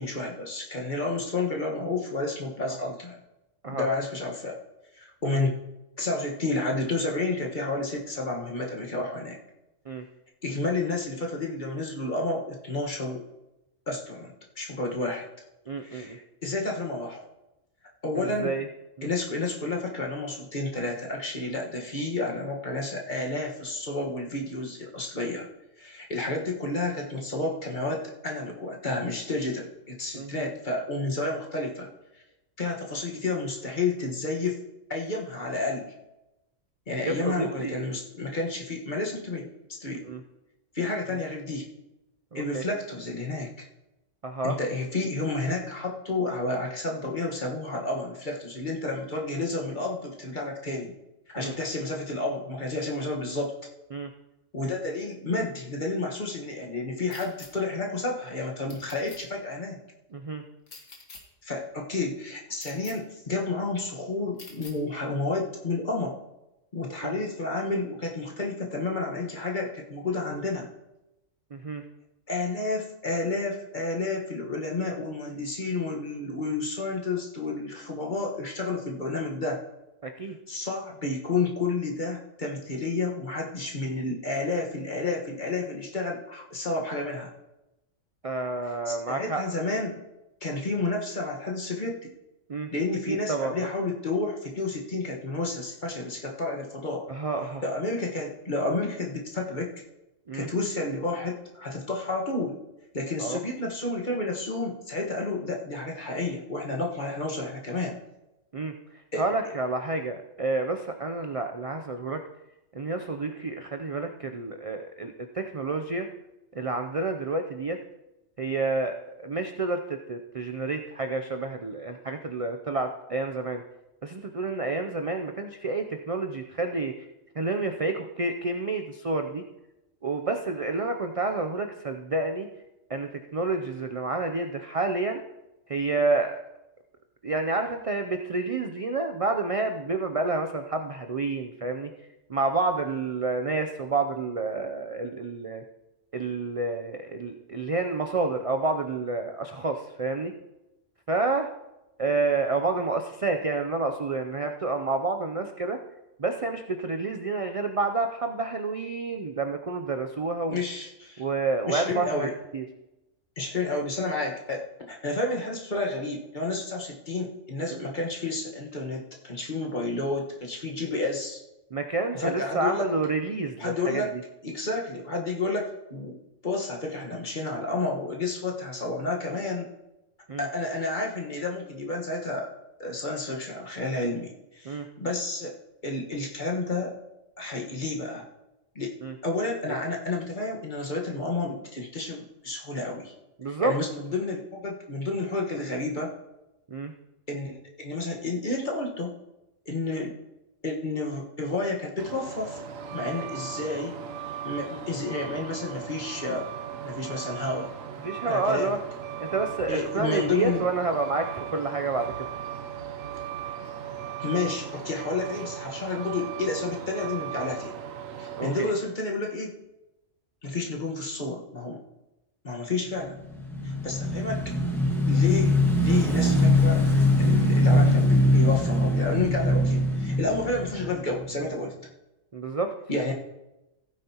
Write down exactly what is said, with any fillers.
من شويه بس كان نيل ارمسترونج اللي هو معروف واسمه باس الترا ده مع ناس مش عارفاه. ومن تسعة وستين لحد اتنين وسبعين كان في حوالي ست سبع مهمات امريكيه راحوا هناك. امم اجمالي الناس اللي الفتره دي اللي نزلوا القمر اتناشر استرونت مش مجرد واحد. امم ازاي تعرف لما راحوا؟ اولا ازاي؟ الناس الناس كلها فاكره ان هم صورتين ثلاثه، اكشلي لا، ده في على موقع ناسا الاف الصور والفيديوز الاصليه. الحاجات دي كلها كانت متصوره بكاميرات انالوج وقتها مش ديجيتال، الستينات ف ومن زوايا مختلفه فيها تفاصيل كتير مستحيل تتزيف ايامها على الاقل. يعني ايامها ما كان يعني ما كانش في ما لازم تبين ستريم. في حاجه ثانيه غير دي، الريفلكتورز اللي هناك. اها انت في هم هناك حطوا على عكسات ضوئيه وسابوها على القمر، الريفلكتورز اللي انت لما توجه ليزر من الارض بترجع لك تاني عشان تحسب مسافه القمر، ما كانش يحسب مسافه بالظبط. وده دليل مادي، ده دليل محسوس ان يعني ان في حد طلع هناك وسابها، يعني ما اتخلقتش فجاه هناك. فا اوكي. ثانيا جاب معاهم صخور ومواد من القمر واتحللت في العامل وكانت مختلفه تماما عن اي حاجه كانت موجوده عندنا. آلاف آلاف آلاف العلماء والمهندسين والساينتست والخبراء اشتغلوا في البرنامج ده. أكيد صعب يكون كل ده تمثيلية ومحدش من الآلاف الآلاف الآلاف اللي اشتغل سبب حاجة منها. آه ساعتها زمان كان في منافسة مع الاتحاد السوفيتي لأن في ناس قبلها حاولت تروح في اتنين وستين كانت من روسيا فشل بس كانت طلعت الفضاء. لو أمريكا كانت لو أمريكا كانت بتفبرك كانت روسيا اللي راحت هتفتحها على طول، لكن السوفيت نفسهم اللي كانوا بنفسهم ساعتها قالوا لا دي حاجات حقيقيه واحنا نطمع احنا نوصل احنا كمان. امم هقول لك على حاجه آه بس انا اللي عايز اقول لك ان يا صديقي خلي بالك التكنولوجيا اللي عندنا دلوقتي ديت هي مش تقدر تجنريت حاجه شبه الحاجات اللي طلعت ايام زمان. بس انت بتقول ان ايام زمان ما كانش في اي تكنولوجي تخلي تخليهم يفيكوا كميه الصور دي. وبس اللي انا كنت عايز اقوله لك صدقني ان التكنولوجيز اللي معانا دي حاليا هي يعني عارف انت بتريليز لينا بعد ما هي بيبقى بقى لها مثلا حبه حلوين فاهمني مع بعض الناس وبعض ال ال ال اللي هي المصادر او بعض الاشخاص فاهمني ف او بعض المؤسسات يعني اللي انا اقصده ان هي بتبقى مع بعض الناس كده بس هي مش بتريليز لينا غير بعدها بحبه حلوين لما يكونوا درسوها و... مش و... مش فين قوي كتير مش فين قوي بس انا معاك. انا فاهم الحدث بطريقه غريب. لو الناس تسعة وستين الناس ما كانش فيه لسه انترنت، ما كانش فيه موبايلات، ما كانش فيه جي بي اس، ما كانش لسه عملوا ريليز. حد يقول لك اكزاكتلي وحد يجي يقول لك بص على فكره احنا مشينا على القمر وجس وقت صورناها كمان. م. انا انا عارف ان ده ممكن يبان ساعتها ساينس فيكشن او خيال علمي م. بس ال- الكلام ده حقيقي ليه بقى؟ ليه؟ اولا انا انا انا متفاهم ان نظريه المؤامره بتنتشر بسهوله قوي بالظبط. يعني بس من ضمن الحجج من ضمن الحجج الغريبه ان ان مثلا اللي انت قلته ان ان الروايه كانت بتوفر مع ان ازاي مع ان مثلا مفيش مفيش مثلا هواء مفيش هواء اه انت بس اقنعني ديت وانا هبقى معاك في كل حاجه بعد كده ماشي. اوكي هقول لك ايه بس هشرح لك برضه ايه الاسباب الثانيه دي نرجع لها تاني. من ضمن الاسباب الثانيه بيقول لك ايه مفيش نجوم في الصور. ما هو ما هو مفيش فعلا بس افهمك ليه ليه الناس فاكره اللي العالم كان بيوفر يعني نرجع لها. اوكي الامر فعلا مفيش غير جو زي ما انت قلت بالظبط. يعني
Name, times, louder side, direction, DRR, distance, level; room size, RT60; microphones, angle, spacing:
voice 1, 0.0-3.2 3.7-4.6 4.9-5.6 6.0-9.4 10.4-13.2 13.9-15.2 15.8-17.2 18.0-18.5 19.0-25.5 25.8-31.9 32.6-34.6 34.9-35.9 36.9-40.0 40.7-41.7 42.3-43.6 44.4-50.9 51.3-53.5 54.5-59.8 61.4-66.2 66.7-70.7 72.3-79.6 80.5-87.3 88.9-90.0 90.4-92.1 92.7-97.0 97.6-99.7 100.3-102.6 102.9-108.0 109.1-109.2 160.5-161.2 161.7-162.3 163.4-171.4 172.1-172.9 173.6-174.1 174.4-176.2 176.4-179.7 180.4-182.5 182.8-185.5 185.8-186.9 187.4-188.2 188.7-188.9 189.2-193.1 193.5-196.1 197.3-199.1 199.6-200.1 200.6-202.6 202.9-203.9 204.4-206.5 206.8-207.7 208.2-208.8 209.7-210.7 214.2-217.8 218.2-219.5 220.4-221.8 222.4-223.1 223.6-224.4 225.1-226.8 227.2-231.8 232.9-233.1, left 3 dB, 40° left, -1 dB, 1.6 m, -30 dB
voice 2, 15.7-16.2 18.1-18.7 19.0-19.1 30.1-30.5 37.0-37.9 40.0-40.2 41.1-41.2 42.3-42.7 44.2-44.6 51.4-51.5 53.9-54.1 60.1-60.4 67.0-67.2 71.5-71.8 80.0-80.4 88.2-89.4 92.5-92.7 93.1-93.7 97.1-97.6 100.3-100.5 103.2-103.4 108.5-108.8 109.2-112.2 112.7-116.1 116.5-117.8 118.4-123.6 124.0-127.1 127.3-129.4 130.0-132.5 132.9-135.2 135.7-136.4 137.2-141.9 142.3-145.6 146.1-150.3 151.1-151.5 152.0-155.8 156.2-160.6 161.2-162.6 167.7-167.9 171.7-174.2 180.3-180.5 184.6-184.9 189.0-189.1 189.7-189.8 193.4-193.8 196.7-196.9 208.0-208.8 209.2-212.3 218.4-218.7 232.3-232.7, right 3 dB, 45° right, 5 dB, 0.4 m, -29 dB
sound 1, 57.1-57.5 58.7-59.2 60.7-61.2 62.6-62.9 64.4-64.7, left 3 dB, 75° left, 2.0 m, -45 dB
Truck, 202.0-218.7, right 9 dB, 90° right, 1.2 m, -37 dB
Motorcycle / Engine, 223.1-231.6, left 1 dB, ahead, 1.5 m, -22 dB
15.5 x 9.1 x 2.9 m, 0.95 s
omnidirectional pair, 1.3 m